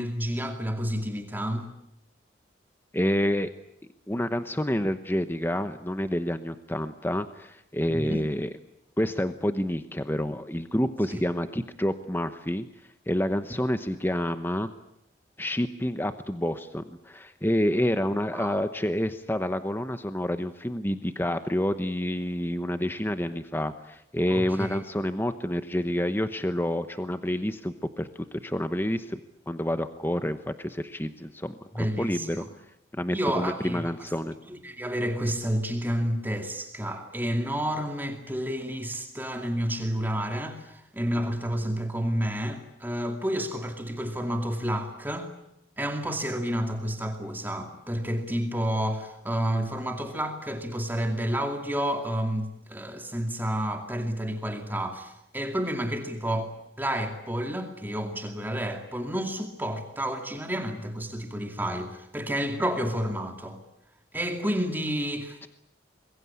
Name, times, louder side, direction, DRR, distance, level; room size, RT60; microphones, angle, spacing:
voice 1, 0.0-1.7 7.9-8.2 11.1-11.2 18.3-18.6 24.3-24.8 31.7-32.4 33.1-33.9 34.5-45.3 45.8-56.5 56.8-63.6 64.1-65.4, equal, 10° right, 4 dB, 2.4 m, -30 dB
voice 2, 2.9-3.5 4.1-8.5 9.0-12.7 13.1-14.7 15.4-29.2 29.5-32.4 32.9-34.3, equal, 10° left, 10 dB, 0.9 m, -28 dB
26.0 x 22.0 x 8.5 m, 0.78 s
head